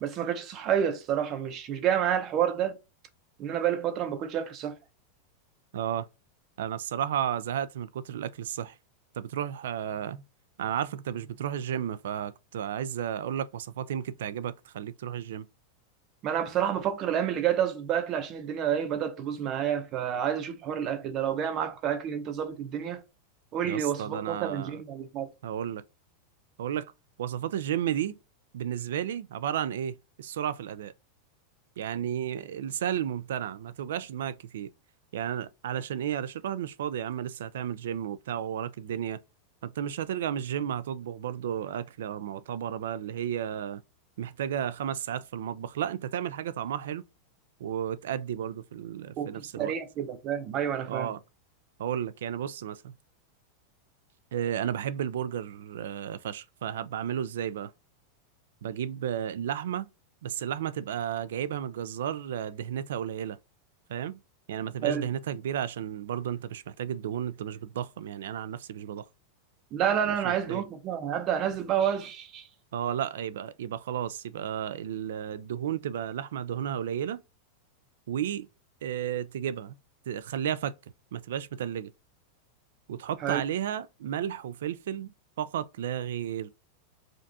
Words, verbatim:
بس ما كانتش صحيه الصراحه، مش مش جايه معايا الحوار ده، ان انا بقالي فتره ما باكلش اكل صحي. اه، انا الصراحة زهقت من كتر الاكل الصحي. انت بتروح آه، انا عارفك انت مش بتروح الجيم، فكنت عايز اقول لك وصفات يمكن تعجبك تخليك تروح الجيم. ما انا بصراحه بفكر الايام اللي جايه دي اظبط بقى اكل، عشان الدنيا ايه بدات تبوظ معايا، فعايز اشوف حوار الاكل ده. لو جاي معاك في اكل انت ظابط الدنيا، قول يا لي اسطى ده وصفات مثلا انا جيم ولا حاجه. هقول لك هقول لك وصفات الجيم دي بالنسبة لي عبارة عن ايه؟ السرعة في الاداء. يعني السهل الممتنع، ما توجعش دماغك كتير. يعني علشان ايه؟ علشان الواحد مش فاضي يا عم، لسه هتعمل جيم وبتاع ووراك الدنيا. فانت مش هترجع من الجيم هتطبخ برضو اكل معتبرة بقى اللي هي محتاجة خمس ساعات في المطبخ. لا، انت تعمل حاجة طعمها حلو وتأدي برضو في ال... في وفي نفس السريع الوقت. كده فاهم، ايوه انا فاهم. اه، هقول لك يعني بص مثلا، آه، انا بحب البرجر آه، فشخ. فبعمله ازاي بقى؟ بجيب آه، اللحمة، بس اللحمة تبقى جايبها من الجزار آه، دهنتها قليلة. فاهم؟ يعني ما تبقاش حلو. دهنتها كبيرة، عشان برضو انت مش محتاج الدهون، انت مش بتضخم. يعني انا عن نفسي مش بضخم، لا لا لا انا مش عايز دهون محتاج. خفيفه، انا هبدا انزل بقى وزن. اه لا، يبقى يبقى خلاص، يبقى الدهون تبقى لحمة دهونها قليلة، وتجيبها تخليها فكة، ما تبقاش متلجة، وتحط حلو. عليها ملح وفلفل فقط لا غير.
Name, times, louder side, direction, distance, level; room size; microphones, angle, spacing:
voice 1, 0.0-2.8 3.4-4.8 16.2-23.0 23.5-25.3 49.2-51.1 64.8-65.1 69.7-72.5 83.2-83.4, right 9 dB, 30° right, 0.6 m, -29 dB
voice 2, 5.7-6.1 6.6-8.8 9.2-10.2 10.6-15.4 23.6-24.8 25.4-25.8 26.6-26.9 27.2-28.2 28.5-30.9 31.8-34.7 35.1-39.2 39.6-43.8 44.2-47.0 47.6-49.7 50.9-51.2 51.8-53.0 54.3-57.7 58.6-59.9 60.2-63.4 63.9-64.2 64.5-69.1 70.0-70.6 72.7-77.2 78.1-78.5 78.8-79.8 80.1-80.7 81.1-81.9 82.9-85.1 85.4-86.5, right 9 dB, 85° right, 0.4 m, -33 dB
5.0 x 2.3 x 2.7 m
supercardioid pair, 170°, 0 cm